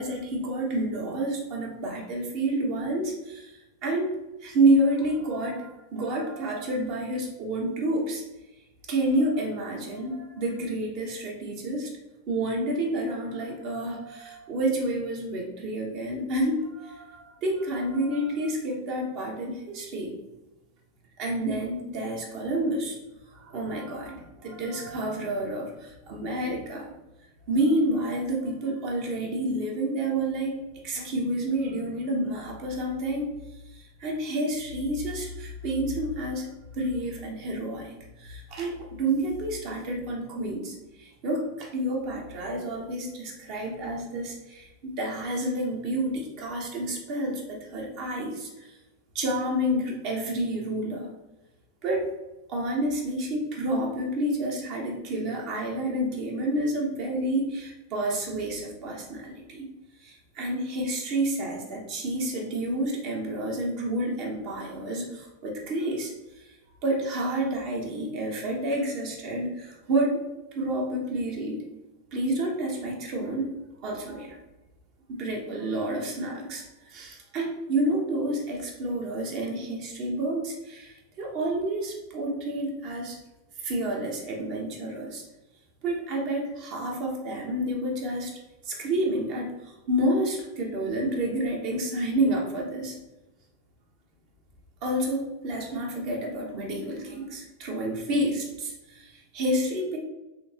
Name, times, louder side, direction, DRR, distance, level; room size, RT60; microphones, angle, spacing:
voice 1, 0.0-4.1 4.4-8.2 8.9-11.9 12.3-20.1 21.2-23.0 23.3-26.9 27.5-30.6 30.8-33.3 33.7-48.8 49.1-51.1 51.8-52.1 52.5-59.7 60.0-66.1 66.4-66.5 66.8-70.2 70.5-71.6 72.1-73.5 73.8-74.4 75.1-83.2 83.6-85.2 85.8-88.3 88.6-92.9 94.8-100.0, right 1 dB, 40° right, -1 dB, 1.0 m, -29 dB
4.2 x 3.4 x 2.9 m, 1.0 s
figure-of-eight pair, 90°, 0 cm